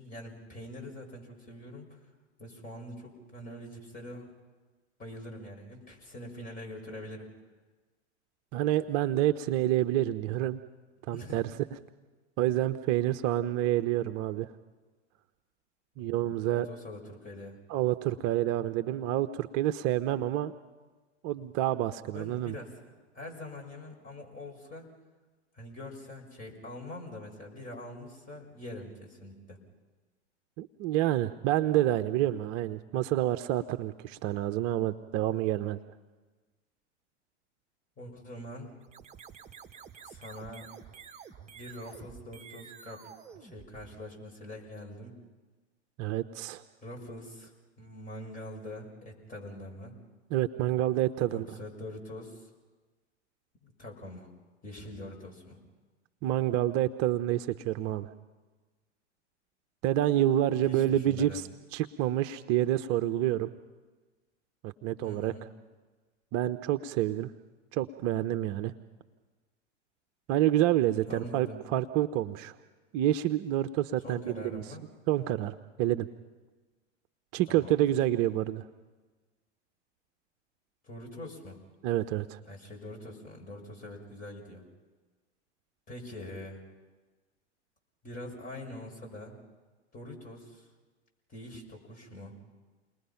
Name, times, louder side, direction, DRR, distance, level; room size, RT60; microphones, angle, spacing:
voice 1, 0.0-2.0 2.4-4.3 5.0-7.3 11.1-11.6 16.0-16.1 16.4-17.6 22.1-24.9 25.5-29.6 38.0-38.7 40.0-40.7 41.5-43.0 43.3-45.2 46.8-49.9 51.3-52.5 53.6-54.3 54.6-55.6 60.7-61.4 65.0-65.4 71.1-71.6 74.0-74.8 77.5-77.9 80.8-81.6 82.4-84.6 85.9-86.6 88.0-89.4 89.9-90.7 91.3-92.4, left 1 dB, 25° left, 1 dB, 6.1 m, -44 dB
voice 2, 8.5-10.6 11.1-11.4 12.4-14.5 16.0-16.7 17.7-20.5 21.2-22.5 30.6-35.8 46.0-46.6 50.3-51.5 56.2-58.1 59.8-63.5 64.6-65.3 66.3-67.3 67.7-68.7 70.3-72.5 72.9-74.6 75.1-76.1 77.3-78.7 81.8-82.4, right 13 dB, 45° right, 10 dB, 0.8 m, -28 dB
sound 1, 38.8-44.3, right 7 dB, 20° right, 1.6 m, -50 dB
29.5 x 20.0 x 5.8 m, 1.3 s
hypercardioid pair, 100°, 36 cm